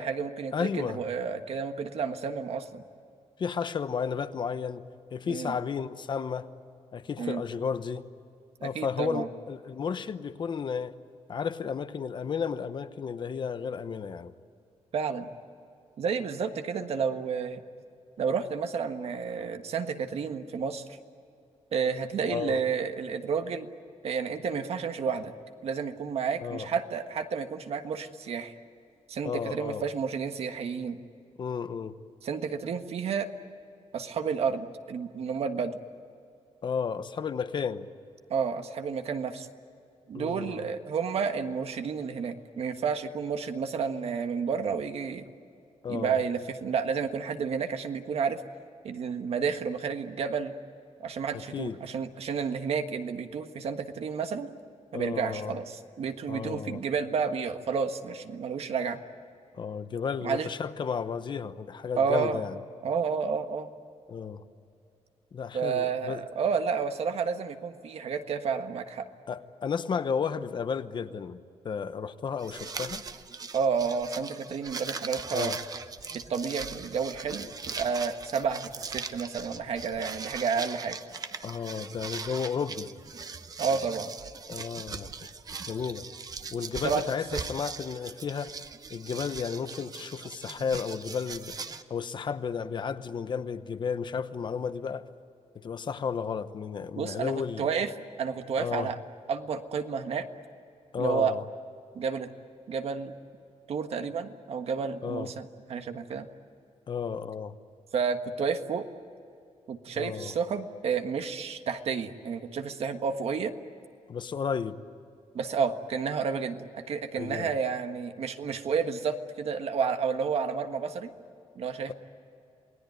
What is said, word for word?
حاجة ممكن يتاكل ايوه، وكده ممكن يطلع مسمم أصلا. في حشرة معينة، نبات معين، في امم. ثعابين سامة أكيد في امم. الأشجار دي. آه، أكيد فهو الم- طبعا. المرشد بيكون آه، عارف الأماكن الآمنة من الأماكن اللي هي غير آمنة يعني. فعلا. زي بالظبط كده، أنت لو لو رحت مثلا آه، سانت كاترين في مصر، آه، هتلاقي ال- اه ال- الراجل، يعني انت ما ينفعش تمشي لوحدك، لازم يكون معاك، مش اه حتى حتى ما يكونش معاك مرشد سياحي. سانت اه كاترين ما فيهاش اه مرشدين سياحيين. امم سانت كاترين فيها اصحاب الارض اللي هم البدو. اه أصحاب المكان. اه، اصحاب المكان نفسه. دول امم آه، هم المرشدين اللي هناك. ما ينفعش يكون مرشد مثلا آه، من بره ويجي يبقى اه يلفف، لا، لازم يكون حد من هناك عشان بيكون عارف المداخل ومخارج الجبل، عشان ما حدش يتوه، أكيد. عشان عشان اللي هناك اللي بيتوه في سانتا كاترين مثلا ما بيرجعش اه خلاص، بيتوه بيتوه في اه الجبال بقى، بي خلاص مش ملوش رجعة. اه جبال ما حدش. متشابكة مع بعضيها، دي حاجات جامدة اه يعني. اه اه اه اه. اه لا فا حلو بس. اه لا، هو الصراحة لازم يكون في حاجات كده، فعلا معاك حق. أ- أنا أسمع جوها بيبقى بارد جدا. أنت رحتها أو شفتها؟ اه اه آه، سانتا كاترين درجة حرارتها اه في الطبيعي في الجو الحلو بتبقى سبعة ست مثلا ولا حاجة، ده يعني دي حاجة أقل حاجة. اه ده جو أوروبي. اه طبعا. اه جميلة. والجبال طبعا. بتاعتها سمعت إن فيها الجبال يعني ممكن تشوف السحاب أو الجبال أو السحاب بي- بيعدي من جنب الجبال. مش عارف المعلومة دي بقى بتبقى صح ولا غلط، من من بص، انا علو كنت ال... واقف انا كنت واقف على اه اكبر قمه هناك، اللي هو اه جبل جبل طور تقريبا، او جبل اه موسى، حاجه شبه كده. اه اه فكنت واقف فوق، كنت شايف اه السحب آه، مش تحتيه، يعني كنت شايف السحب اه فوقيه. بس قريب. بس اه كانها قريبه جدا، أك- اكنها هي يعني مش مش فوقيه بالظبط كده، لا، او على- أو اللي هو على مرمى بصري، اللي هو شايف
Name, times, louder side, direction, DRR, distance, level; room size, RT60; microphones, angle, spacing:
voice 1, 0.0-2.8 5.2-5.5 7.2-7.4 8.6-9.3 14.9-15.3 16.0-17.6 18.2-21.0 21.7-23.7 24.0-25.3 25.6-28.5 29.1-31.0 32.2-33.3 33.9-35.8 38.3-39.5 40.1-45.2 45.9-48.4 48.8-50.5 51.0-54.5 54.9-59.0 60.2-60.5 62.0-62.4 62.8-63.7 65.5-69.1 73.5-75.5 76.3-81.0 83.6-84.1 86.8-87.1 87.3-87.4 97.0-97.9 98.2-99.0 99.3-100.3 101.0-101.3 101.9-102.3 102.7-103.1 103.7-106.3 107.9-108.8 109.7-113.5 115.3-121.1 121.5-121.9, right 6 dB, 60° right, 7 dB, 1.5 m, -31 dB
voice 2, 0.5-1.0 3.4-4.8 5.1-6.5 6.9-8.1 8.6-11.0 11.3-14.3 22.2-22.6 26.4-26.7 29.2-29.8 31.4-32.0 36.6-37.9 40.1-40.7 45.8-46.2 51.3-51.8 54.9-55.6 56.3-56.8 59.5-62.6 64.1-64.4 65.3-66.2 69.3-71.4 71.6-73.0 75.3-75.6 81.4-82.9 84.5-85.1 85.7-86.1 86.5-88.6 88.9-91.6 91.9-95.1 95.5-97.7 98.6-98.9 100.9-101.4 105.0-105.3 106.9-107.5 109.9-110.3 114.1-114.8 117.2-117.5, left 6 dB, 40° left, 11 dB, 0.9 m, -33 dB
sound 1, 72.4-91.8, right 5 dB, 35° right, 0.9 m, -40 dB
28.0 x 19.5 x 9.3 m, 2.6 s
wide cardioid pair, 175°, 12 cm